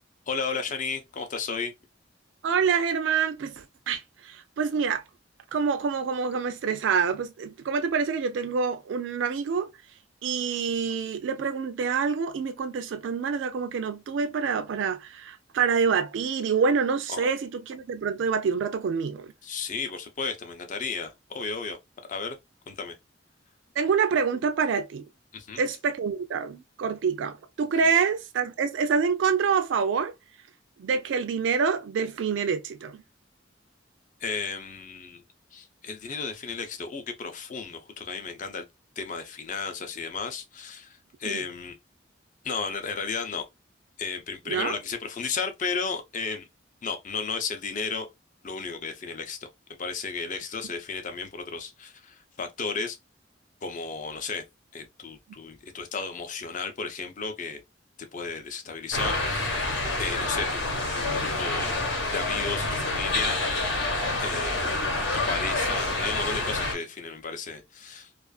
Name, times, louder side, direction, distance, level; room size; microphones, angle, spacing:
voice 1, 0.3-1.7 17.1-17.3 19.4-21.8 22.1-22.4 22.7-23.0 25.3-25.6 34.2-35.2 35.5-38.6 39.0-41.8 42.4-43.5 44.0-46.5 46.8-48.1 48.4-49.5 49.8-53.0 53.6-54.4 54.7-57.6 58.0-61.7 62.1-63.4 64.2-64.7 65.1-68.1, left 5 dB, 45° left, 0.5 m, -34 dB
voice 2, 2.4-5.0 5.5-9.7 10.2-19.3 23.8-25.1 25.6-30.1 30.8-33.0 41.2-41.4 44.5-44.7, right 6 dB, 70° right, 0.3 m, -26 dB
sound 1, 58.9-66.8, left 2 dB, 75° left, 0.9 m, -28 dB
2.4 x 2.4 x 2.3 m
head